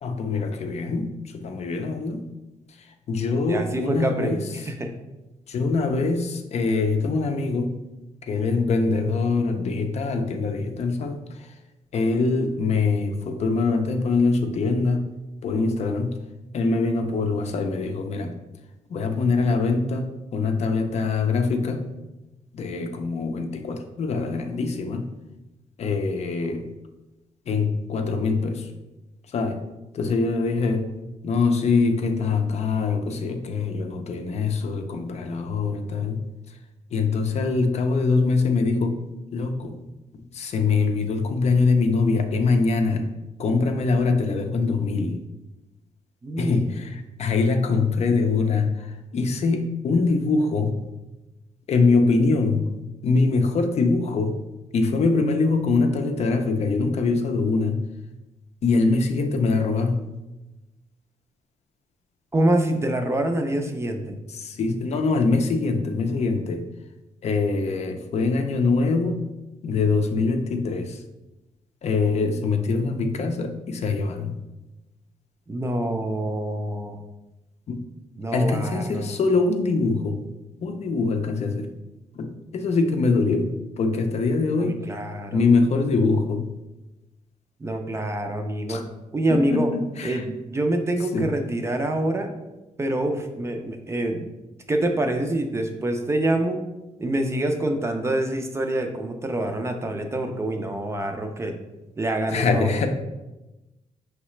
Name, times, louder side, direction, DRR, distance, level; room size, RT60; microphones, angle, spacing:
voice 1, 0.0-2.3 2.8-4.5 5.5-7.8 8.2-11.5 11.9-15.1 15.4-16.2 16.5-18.3 18.9-21.9 22.5-25.1 25.8-26.7 27.5-28.7 29.3-29.7 29.9-31.0 31.2-36.2 36.9-39.8 40.1-43.1 43.4-45.2 46.4-50.8 51.7-52.7 53.0-54.4 54.7-57.8 58.6-60.1 64.3-66.7 67.2-69.2 69.6-71.0 71.8-74.3 77.7-77.8 78.3-80.2 80.6-81.7 82.1-84.8 85.3-86.5 88.7-88.8 89.3-90.3 91.1-91.3 102.3-102.9, left 4 dB, 55° left, 5 dB, 0.5 m, -23 dB
voice 2, 3.5-4.9 46.2-46.6 62.3-64.2 75.5-77.0 78.2-79.1 84.6-85.4 87.6-88.8 89.1-89.7 90.0-92.3 92.8-94.3 94.7-96.6 97.0-101.6 102.0-102.9, right 1 dB, 20° right, 5 dB, 0.4 m, -26 dB
4.7 x 3.2 x 3.1 m, 1.0 s
cardioid pair, 120°, 13 cm